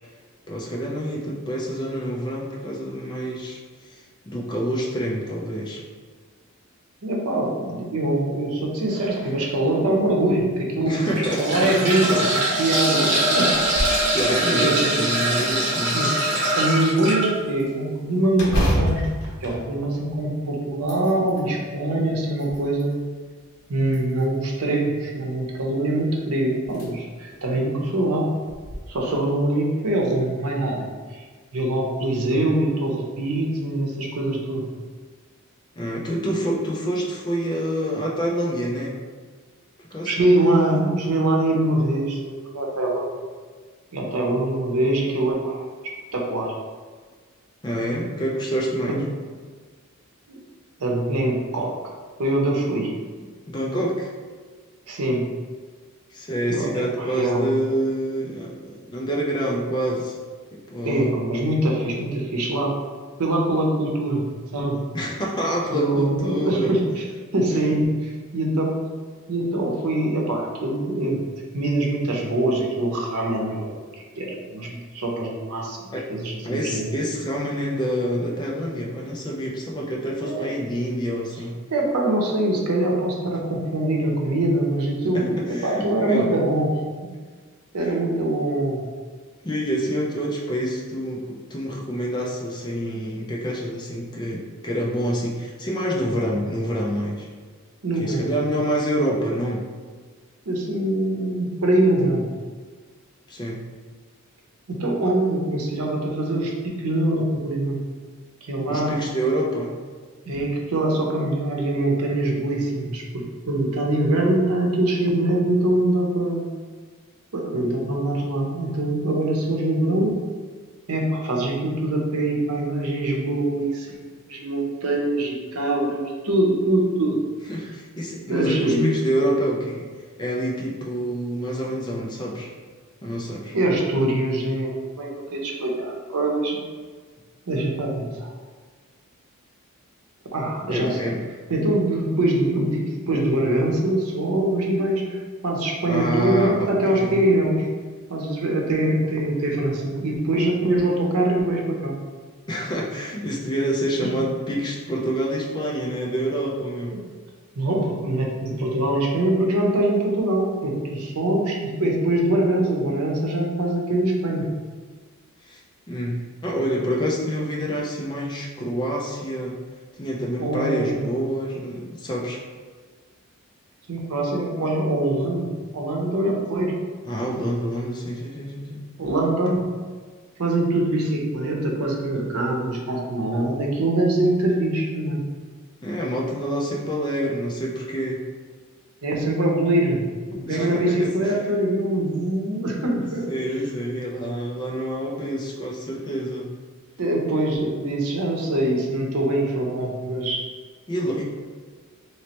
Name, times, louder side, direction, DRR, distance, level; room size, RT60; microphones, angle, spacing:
voice 1, 0.5-5.8 10.9-12.6 14.1-16.0 35.8-38.9 39.8-40.8 47.6-49.0 53.5-54.1 56.1-60.2 60.5-61.2 64.9-66.7 75.9-76.1 76.4-81.6 85.1-86.3 87.8-88.0 89.4-97.3 97.9-99.6 103.3-103.6 108.7-109.8 127.5-129.9 130.2-132.5 133.0-133.6 140.7-141.2 145.9-147.2 152.5-157.0 165.5-165.6 165.9-169.6 170.0-172.4 177.0-178.8 179.5-179.6 185.8-188.2 190.5-191.4 193.3-196.5 200.9-201.2, equal, 20° left, -2 dB, 0.5 m, -27 dB
voice 2, 7.0-11.1 11.4-12.1 12.6-13.5 14.5-15.1 15.9-16.1 16.5-19.0 19.4-23.0 23.7-28.3 28.9-30.9 31.1-31.3 31.5-34.7 40.1-43.2 43.9-45.7 46.1-46.5 48.9-49.0 50.3-50.4 50.8-51.9 52.2-52.9 54.9-55.3 56.5-56.9 57.2-57.5 60.8-62.7 63.2-64.2 64.5-64.8 65.7-66.8 67.3-68.8 69.3-71.2 71.5-73.7 74.2-75.8 76.1-76.9 80.2-80.6 81.7-86.7 87.7-88.8 97.8-98.3 100.5-102.3 104.7-107.8 108.5-109.0 110.3-116.5 117.3-120.1 120.9-124.0 124.3-127.2 128.3-128.9 133.5-136.6 137.5-138.3 140.3-141.0 141.5-145.0 145.4-147.7 148.1-152.0 157.6-164.5 170.4-171.0 173.9-175.5 175.7-176.7 179.0-179.6 180.4-185.2 189.0-193.2 197.0-200.4, right 1 dB, 85° right, -1 dB, 0.7 m, -23 dB
sound 1, 8.9-9.2 9.8-9.9 10.9-17.3 18.8-19.0 19.2-19.3, right 1 dB, 55° right, 1.2 m, -22 dB
sound 2, 13.6-14.0 14.5-14.6 15.1-15.9 18.3-20.3 20.7-21.5 22.1-23.0 23.9-24.5 26.0-26.1 26.6-26.9 27.3-27.4 28.5-28.8, equal, 75° left, 0.9 m, -27 dB
3.2 x 3.1 x 2.9 m, 1.5 s
head